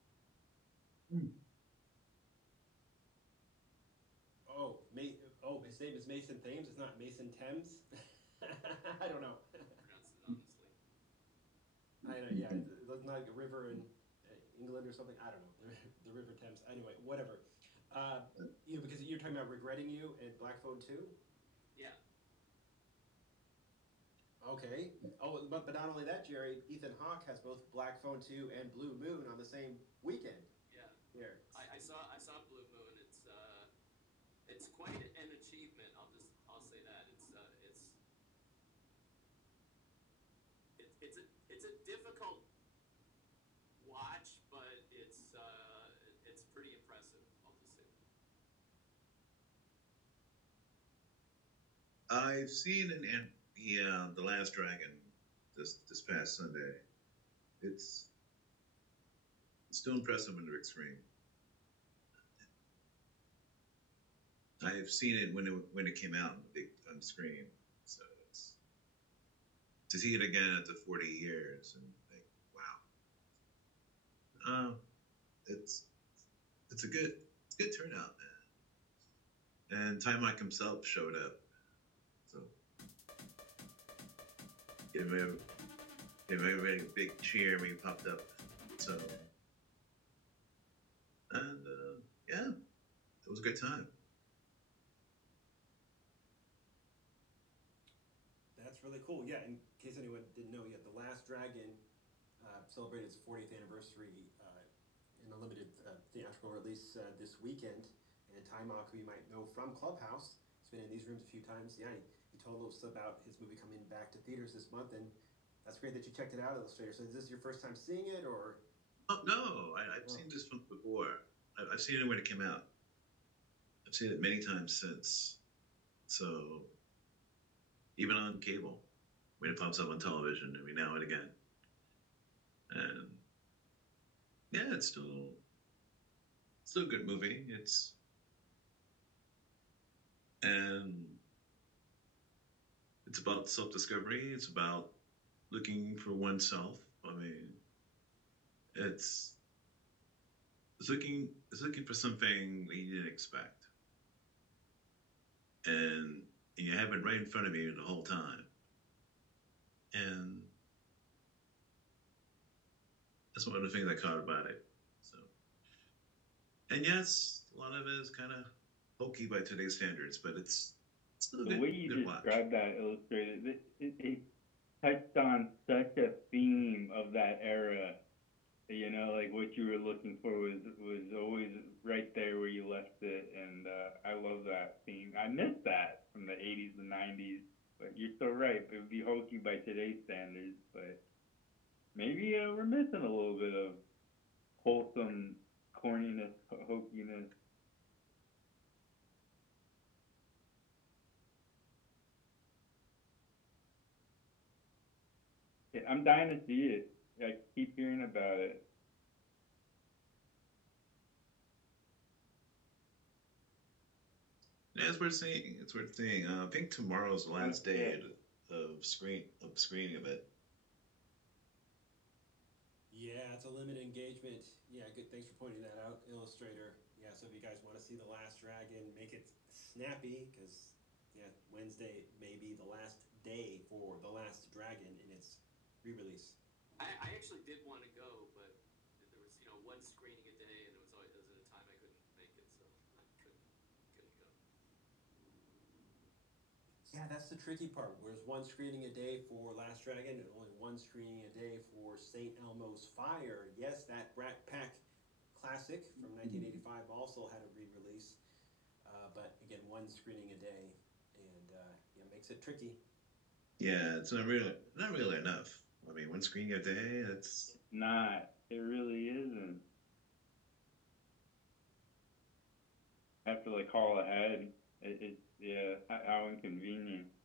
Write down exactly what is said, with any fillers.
Mm. Oh, Ma- oh, his name is Mason Thames. It's not Mason Thames. I don't know. Pronounce it honestly. I know. Yeah, it's it's not like a river in uh, England or something. I don't know. The, the River Thames. Anyway, whatever. Uh, you know, because you're talking about regretting you at Black Phone Two. Yeah. Okay. Oh, but but not only that, Jerry. Ethan Hawke has both Black Phone Two and Blue Moon on the same weekend Yeah. here. I, I saw I saw Blue Moon. It's uh it's quite an achievement. I'll just I'll say that. It's uh it's it's it's a it's a difficult watch, but it's uh it's pretty impressive. I'll just say that. I've seen an and yeah, The Last Dragon this this past Sunday. It's it's too impressive in the extreme. I've seen it when it when it came out on the big on the screen. So it's to see it again after forty years and like wow. Um, it's it's a good it's a good turnout, man. And Timok himself showed up. So give him give everybody a big cheer when he popped up. So and uh, yeah, it was a good time. That's really cool. Yeah, in case anyone didn't know yet, The Last Dragon uh, celebrated its fortieth anniversary uh, in a limited uh, theatrical release uh, this weekend. And Timok, who you might know from Clubhouse, he's been in these rooms a few times. Yeah, he, he told us about his movie coming back to theaters this month, and that's great that you checked it out, Illustrator. So is this your first time seeing it, or? Oh, no, I, I've oh. seen this one before. I, I've seen it when it came out. I've seen it many times since. So even on cable, when it pops up on television every now and again. And yeah, it's still still a good movie. It's and it's about self-discovery. It's about looking for oneself. I mean, it's it's looking it's looking for something that you didn't expect, and, and you have it right in front of you the whole time. And that's one of the things I caught about it. So, and yes, a lot of it is kind of hokey by today's standards, but it's, it's still a good, the way you good described that, Illustrated, it, it, it touched on such a theme of that era. You know, like what you were looking for was was always right there where you left it, and uh, I love that theme. I miss that from the eighties and nineties, but you're so right. It would be hokey by today's standards, but maybe uh, we're missing a little bit of wholesome corniness, hokiness. Yeah, I'm dying to see it. I keep hearing about it. Yeah, it's worth seeing. It's worth seeing. Uh, I think tomorrow's the last day yeah. of screen of screening of it. Yeah, it's a limited engagement. Yeah, good. Thanks for pointing that out, Illustrator. Yeah, so if you guys want to see The Last Dragon, make it snappy, because yeah, Wednesday may be the last day for The Last Dragon in its re-release. I, I actually did want to go, but there was, you know, one screening a day, and it was always it was at a time I couldn't make it, so I couldn't couldn't go. Yeah, that's the tricky part. There's one screening a day for Last Dragon, and only one screening a day for Saint Elmo's Fire. Yes, that Brat Pack classic from nineteen eighty-five also had a re-release, uh, but again, one screening a day, and uh, yeah, makes it tricky. Yeah, it's not really not really enough. I mean, one screening a day, that's... Not. It really isn't. I have to, like, call ahead. It, it, yeah, how inconvenient.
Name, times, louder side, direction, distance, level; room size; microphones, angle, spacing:
voice 1, 4.5-9.7 12.0-13.9 14.2-18.3 18.7-21.1 24.4-24.9 25.2-30.4 31.1-31.6 98.6-101.8 102.4-104.7 105.1-107.9 108.3-110.3 110.7-112.0 112.4-115.1 115.6-118.6 120.0-120.4 222.9-229.2 229.5-230.7 231.1-235.4 235.8-236.3 246.8-254.7 255.3-258.4 258.8-260.7 261.1-262.8, right 1 dB, 45° right, 0.9 m, -50 dB
voice 2, 9.8-10.7 21.8-22.0 30.7-31.0 31.5-33.7 34.5-38.0 40.8-42.4 43.8-47.8 236.7-238.5 239.1-241.9 242.1-243.3 243.9-244.3 245.1-246.1, right 1 dB, 15° right, 0.7 m, -57 dB
voice 3, 12.0-12.6 13.7-13.8 18.4-18.5 52.1-53.3 53.6-55.1 55.6-56.8 57.6-58.0 59.7-61.0 64.6-67.5 67.9-68.5 69.9-72.2 72.5-72.8 74.4-74.8 75.5-75.8 76.7-77.1 77.6-78.4 79.7-81.3 82.3-82.5 84.9-85.4 86.3-88.2 88.8-89.3 91.3-92.0 92.3-92.6 93.3-93.9 119.1-121.2 121.6-122.6 123.9-125.4 126.1-126.7 128.0-128.8 129.4-131.3 132.7-133.2 134.5-135.4 136.7-137.9 140.4-141.2 143.1-144.8 145.5-146.8 147.0-147.6 148.7-149.3 150.8-153.5 155.6-156.2 156.6-158.4 159.9-160.5 163.3-164.6 165.1-165.3 166.7-168.5 169.0-170.7 171.2-171.6 171.9-172.4 214.7-218.1 218.5-220.2 256.0-256.5 263.6-267.5, right 5 dB, 80° right, 0.7 m, -40 dB
sound 1, 82.8-89.3, left 2 dB, 90° left, 1.1 m, -55 dB
voice 4, 171.4-174.2 174.8-178.0 178.7-187.4 187.8-191.0 192.0-193.8 194.6-195.3 195.8-197.3 205.7-206.8 207.2-208.6 217.4-217.9 267.7-269.6 273.3-274.5 274.8-275.1 275.4-277.1, left 4 dB, 40° left, 0.4 m, -38 dB
4.6 x 2.5 x 3.1 m
head